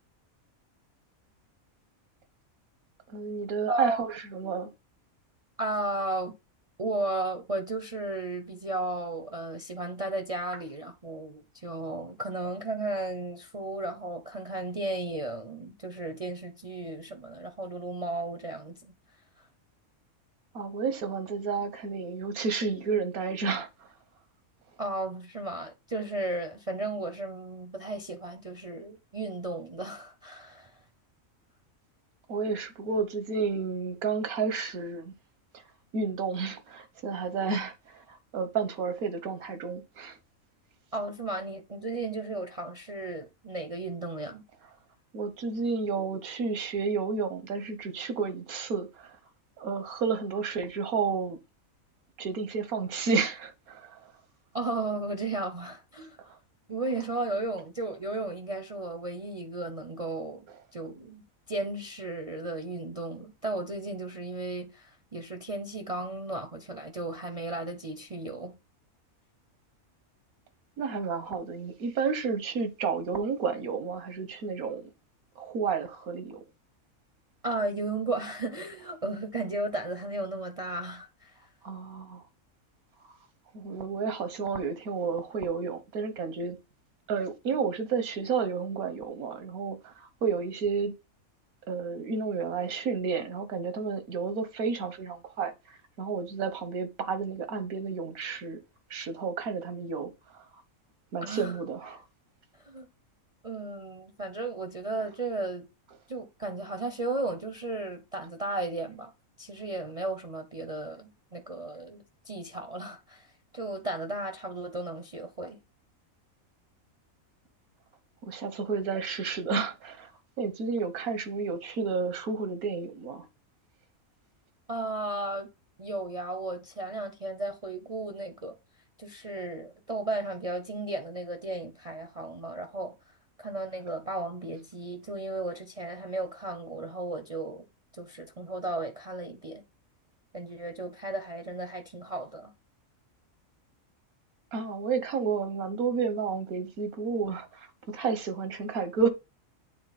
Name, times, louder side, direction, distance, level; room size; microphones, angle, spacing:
voice 1, 3.1-4.7 20.5-23.9 32.3-35.1 35.9-40.2 45.1-49.2 49.6-51.4 52.2-54.1 56.2-56.4 70.8-74.9 75.4-76.4 81.6-82.2 83.5-86.6 87.1-91.0 91.7-98.6 98.9-100.5 101.1-102.0 118.2-120.1 120.4-123.3 144.5-149.1, right 5 dB, 85° right, 1.6 m, -31 dB
voice 2, 3.7-4.1 5.6-6.3 6.8-18.9 24.8-30.8 40.9-44.4 54.5-56.2 56.7-60.5 60.7-68.6 77.4-81.4 101.2-101.5 102.6-102.9 103.4-105.7 106.1-109.1 109.4-115.6 124.7-125.5 125.8-128.5 129.0-132.9 133.4-137.6 137.9-139.6 140.3-142.5, right 2 dB, 30° right, 0.7 m, -34 dB
8.7 x 4.0 x 4.1 m
omnidirectional pair, 1.5 m